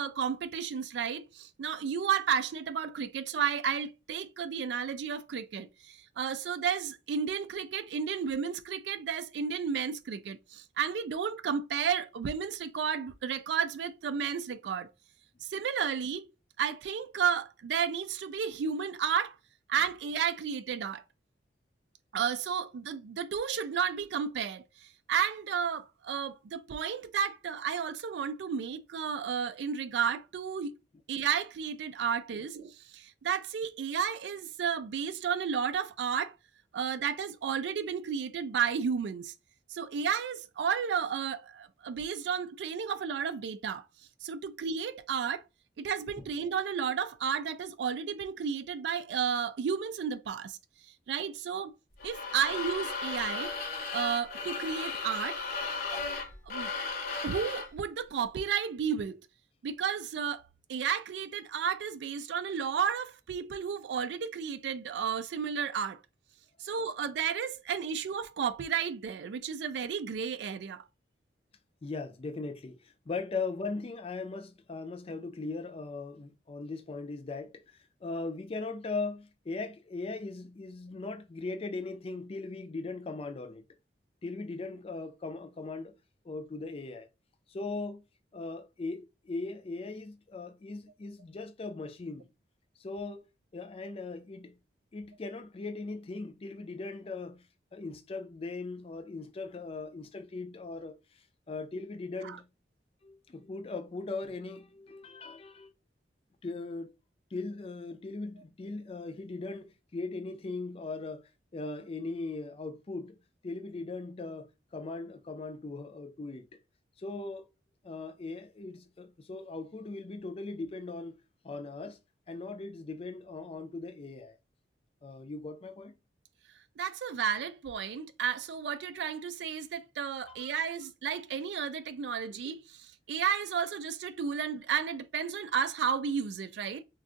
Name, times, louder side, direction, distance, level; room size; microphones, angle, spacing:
voice 1, 0.0-14.9 15.4-16.3 16.6-19.4 19.7-21.0 22.1-30.7 31.1-36.3 36.7-39.3 39.7-43.8 44.2-45.4 45.8-50.6 51.1-51.7 52.0-53.5 53.9-55.4 55.9-56.1 56.5-56.7 57.2-59.2 59.6-60.4 60.7-66.0 66.6-70.8 102.2-102.4 126.8-136.8, right 7 dB, 75° right, 0.3 m, -32 dB
sound 1, 52.0-57.8, left 4 dB, 55° left, 0.8 m, -36 dB
voice 2, 71.8-83.6 84.2-85.9 86.2-87.1 87.5-88.0 88.3-92.3 92.8-94.6 94.9-97.5 97.7-102.5 103.0-105.7 106.4-106.9 107.3-113.2 113.4-116.5 117.0-117.5 117.8-121.2 121.4-122.0 122.3-124.4 125.0-125.9 130.2-130.6, left 3 dB, 35° left, 0.4 m, -39 dB
2.5 x 2.3 x 3.7 m
head